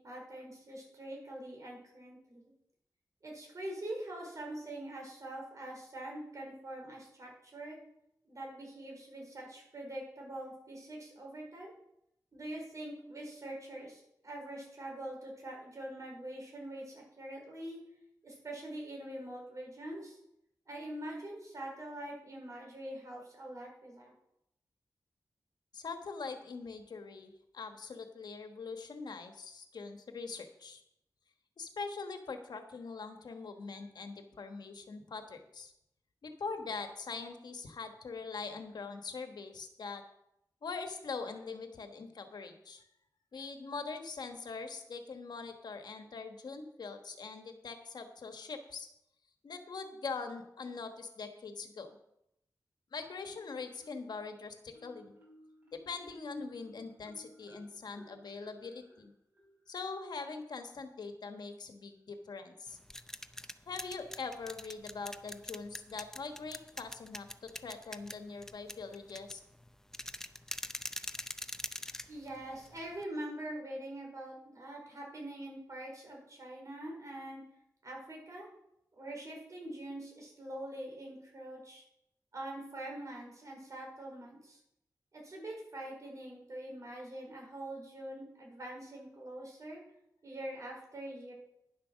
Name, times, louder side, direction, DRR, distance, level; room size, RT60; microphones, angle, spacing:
voice 1, 0.0-2.5 3.2-7.8 8.2-11.7 12.3-17.8 18.2-20.2 20.7-24.1 72.1-77.4 77.8-78.5 78.9-81.8 82.3-84.6 85.1-89.8 90.2-91.3, right 1 dB, 50° right, -1 dB, 4.7 m, -44 dB
voice 2, 25.7-30.8 31.6-35.7 36.2-40.0 40.6-42.8 43.3-48.9 49.4-52.0 52.9-55.1 55.7-59.1 59.7-62.8 63.7-69.4, left 4 dB, 85° left, 6 dB, 1.3 m, -43 dB
Marimba xylophone, 53.3-54.2 54.7-60.2, right 1 dB, 30° right, 5.3 m, -60 dB
sound 1, 62.7-73.0, left 1 dB, 5° left, 0.5 m, -44 dB
10.5 x 7.7 x 6.3 m, 0.80 s
wide cardioid pair, 105°, 7 cm